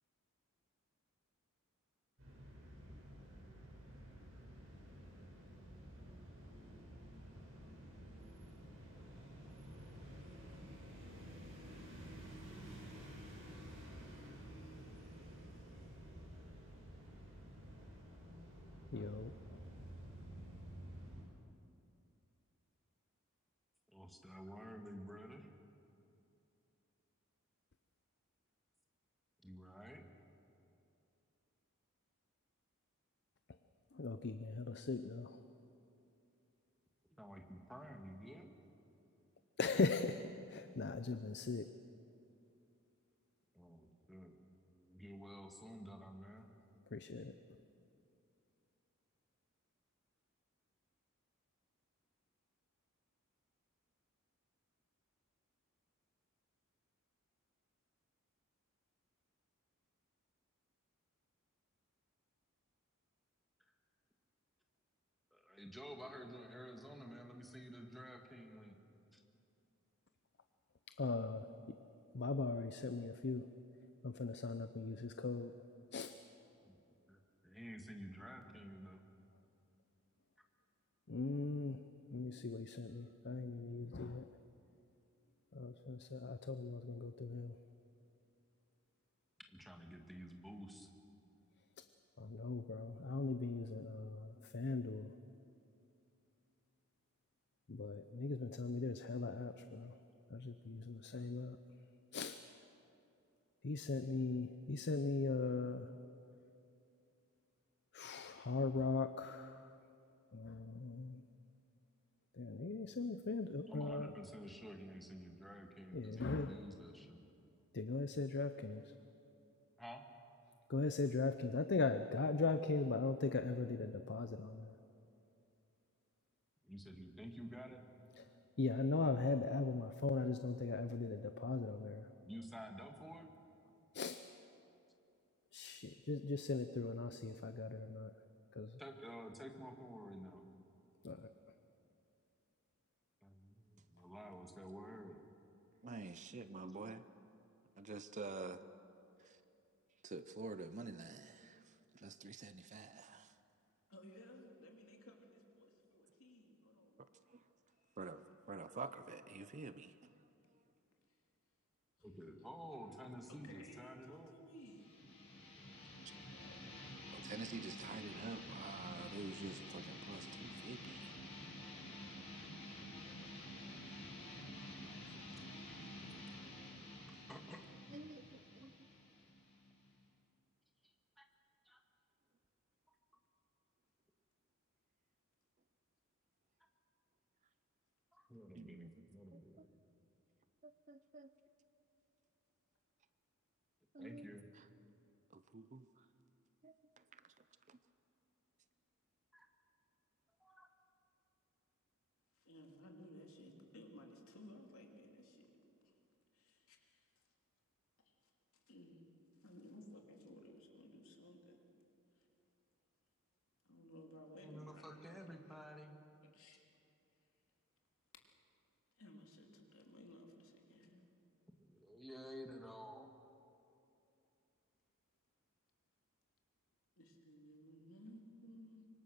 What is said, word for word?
Yo, What's that word, big brother? You right? Loki getting hella sick though. Sound like you crying, you good? Nah, I just been sick. Oh, good. Get well soon, that I man. Appreciate it. Hey, Job, I heard you in Arizona, man. Let me send you this DraftKings link. Uh, Baba already sent me a few. I'm finna sign up and use his code. He ain't send you DraftKings, though. Mm, let me see what he sent me. I ain't even used it yet. I was finna say, I told him I was gonna go through him. I'm trying to get these boosts. I know, bro. I only been using uh, FanDuel. But niggas been telling me there's hella apps, bro. I just be using the same app. He sent me, he sent me uh, Hard Rock. Um, damn, he ain't sent me FanDuel. I'm one hundred percent sure he ain't sent you DraftKings. Yeah, he use that shit. Yeah, go ahead and say DraftKings. Huh? Go ahead and say DraftKings. I think I got DraftKings, but I don't think I ever did a deposit on that. You said you think you got it? Yeah, I know I've had the app on my phone. I just don't think I ever did a deposit on there. You signed up for it? Shit, just just send it through and I'll see if I got it or not. Cause Check, uh, text my phone right now. All right. Allah, what's that word? Man, shit, my boy. I just uh took Florida money line. That's three seventy five. Oh yeah, that mean they covered this plus fourteen. For the for the fuck of it, you feel me? Okay. Oh, Tennessee okay. just tied it up. Oh, Tennessee just tied it up. Uh, they was just fucking plus two fifty. Thank you. Yeah, I knew that shit. It was minus two. I was like, man, that shit. Mm. I knew fucking Florida was gonna do something. I don't know about when. I'm gonna fuck everybody. Damn, I should have took that money line for the second half. Yeah, ate it all. This is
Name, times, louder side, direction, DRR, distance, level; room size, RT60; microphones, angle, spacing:
sound 1, 2.2-21.2, equal, 60° right, 7.9 m, -53 dB
voice 1, 18.9-19.6 33.9-35.4 39.6-41.7 46.9-47.3 71.0-71.5 72.1-73.5 74.0-75.5 75.9-76.1 81.1-81.8 82.1-84.3 85.5-87.6 92.2-95.2 97.7-100.0 100.3-101.6 102.1-102.4 103.6-105.9 107.9-109.8 110.3-111.2 112.3-114.1 115.9-116.6 117.7-118.9 120.7-124.7 128.2-128.3 128.6-132.1 133.9-134.2 135.5-138.1 138.5-138.8 141.0-141.3, left 3 dB, 50° left, 10 dB, 0.6 m, -39 dB
voice 2, 23.9-25.5 29.4-30.1 37.2-38.5 43.5-44.4 44.7-46.5 65.3-68.8 69.1-69.2 76.6-76.8 77.1-79.0 89.5-90.9 113.7-117.2 119.8-120.0 126.6-128.0 132.2-133.3 138.8-140.5 143.2-145.3 146.9-147.4 162.0-164.3 177.1-178.0 180.8-181.3 181.6-181.8 188.1-189.6 194.0-194.5 196.2-196.3 199.3-199.5 200.4-200.7 203.4-203.7 214.4-216.0 221.6-223.1, equal, ahead, 2 dB, 1.8 m, -53 dB
voice 3, 145.8-147.1 147.8-148.6 149.2-149.4 150.0-153.3 157.0-157.5 158.0-160.1 166.0-166.1 167.1-171.2 177.9-178.9 188.6-189.1 189.3-189.7 190.6-191.3 193.9-194.7 195.3-196.1 196.6-197.8, right 3 dB, 35° right, 13 dB, 0.6 m, -49 dB
voice 4, 153.9-157.0 162.0-162.5 162.8-165.0 165.6-166.7 166.9-167.3 173.7-175.9 202.3-205.9 206.3-207.1 208.1-208.3 208.7-209.0 209.4-211.6 212.1-212.3 213.6-215.3 216.2-216.6 219.0-221.1 227.0-228.9, left 1 dB, 70° left, 2 dB, 3.1 m, -59 dB
sound 2, 164.6-180.0, left 1 dB, 25° left, 6.8 m, -51 dB
25.0 x 24.0 x 6.7 m, 2.7 s
head